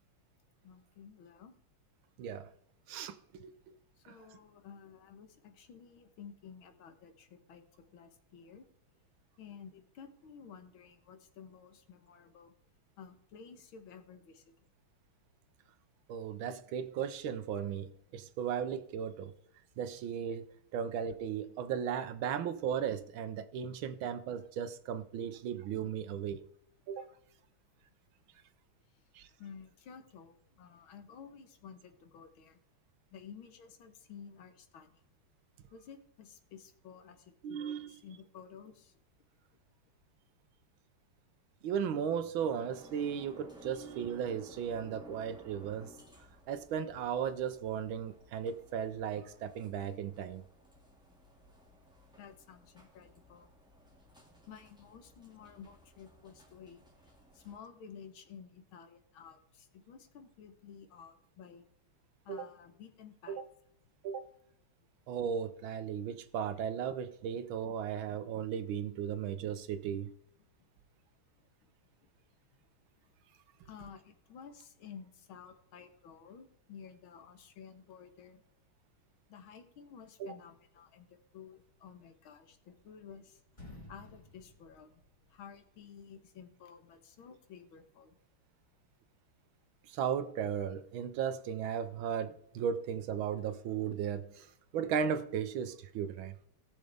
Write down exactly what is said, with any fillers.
Okay, hello. Yeah. So, uh, I was actually thinking about that trip I took last year, and it got me wondering what's the most memorable uh, place you've ever visited? Oh, that's a great question for me. It's probably Kyoto. The sheer tranquility of the la- bamboo forest and the ancient temples just completely blew me away. Mm, Kyoto. Uh, I've always wanted to go there. The images I've seen are stunning. Was it as peaceful as it looks in the photos? Even more so, honestly, you could just feel the history and the quiet rivers. I spent hours just wandering, and it felt like stepping back in time. That sounds incredible. My most memorable trip was to a small village in Italian Alps. It was completely off by a beaten path. Oh, Italy, which part? I love Italy, though I have only been to the major city. Uh, it was in South Tyrol near the Austrian border. The hiking was phenomenal, and the food, oh my gosh, the food was out of this world. Hearty, simple, but so flavorful. South Tyrol. Interesting. I have heard good things about the food there. What kind of dishes did you try?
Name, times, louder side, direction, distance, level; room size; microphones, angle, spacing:
voice 1, 0.6-1.6 4.0-8.7 9.4-12.5 13.0-14.5 28.9-29.1 29.4-32.6 33.1-35.0 35.7-39.0 52.2-53.5 54.5-61.6 62.3-63.4 71.4-71.7 72.0-72.1 73.0-73.1 73.6-78.4 79.3-83.4 83.9-84.9 85.3-88.2, left 7 dB, 70° left, 1.8 m, -53 dB
voice 2, 2.2-2.5 2.9-3.7 16.1-19.3 19.8-20.5 20.7-26.4 26.9-27.1 29.1-29.3 37.4-38.0 41.6-45.9 46.5-50.4 62.3-62.5 63.3-63.4 64.0-64.3 65.1-70.1 80.2-80.3 89.9-94.5 94.7-96.3, right 8 dB, 70° right, 1.4 m, -36 dB
sound 1, 42.4-57.6, equal, ahead, 1.7 m, -58 dB
industrial skipbin close reverb, 82.4-83.2 83.5-85.6, left 2 dB, 15° left, 2.8 m, -54 dB
18.0 x 6.6 x 3.4 m
omnidirectional pair, 2.4 m